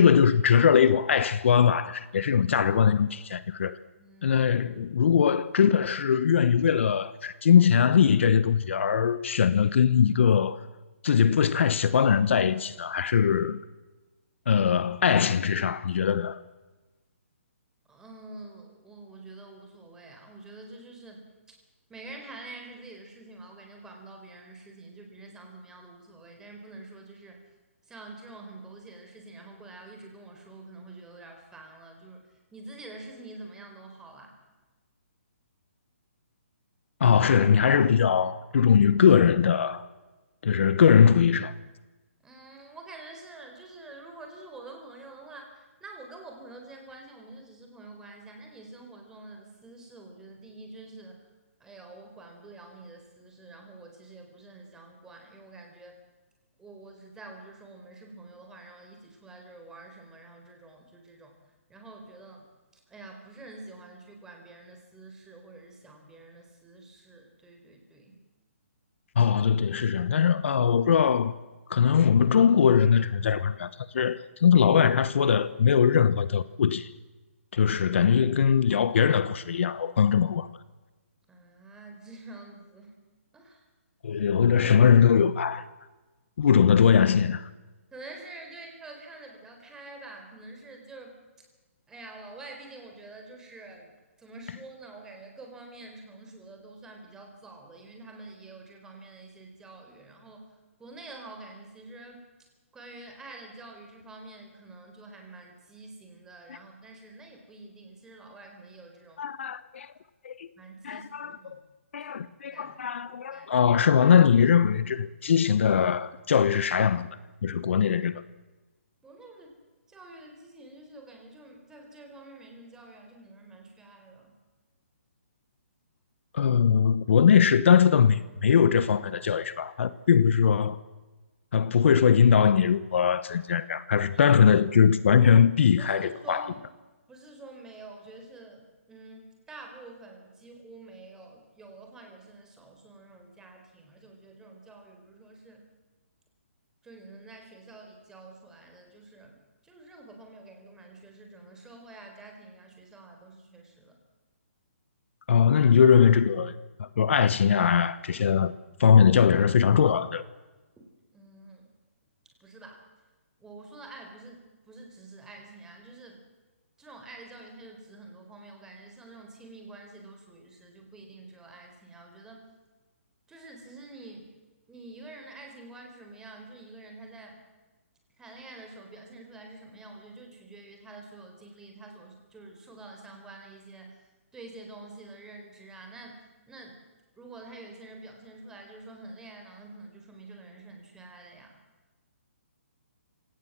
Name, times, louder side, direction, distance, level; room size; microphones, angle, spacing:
voice 1, 0.0-3.8 4.2-10.6 11.0-13.6 14.5-16.4 37.0-39.9 40.4-41.5 69.2-71.3 71.7-76.9 77.5-80.5 84.0-85.6 86.4-87.5 109.2-109.9 110.2-110.5 110.8-111.6 111.9-117.1 117.4-118.1 126.3-130.8 131.5-136.5 155.3-158.5 158.8-160.2, left 7 dB, 60° left, 1.0 m, -21 dB
voice 2, 3.9-4.4 17.9-21.6 21.9-27.4 27.8-34.3 42.2-51.3 51.6-56.0 56.6-61.4 61.7-62.4 62.7-68.2 81.3-82.9 83.3-83.6 84.6-84.8 87.9-91.2 91.9-93.9 94.2-102.2 102.7-109.2 110.5-111.6 112.0-112.8 113.1-113.5 119.0-119.5 119.9-124.3 134.1-134.3 135.8-136.6 137.1-145.7 146.8-154.0 160.8-161.7 162.4-162.8 163.4-166.2 166.8-172.5 173.3-174.3 174.7-177.4 178.2-184.0 184.3-186.8 187.2-191.6, right 2 dB, 10° right, 4.1 m, -47 dB
25.5 x 18.0 x 7.4 m
hypercardioid pair, 155°, 8 cm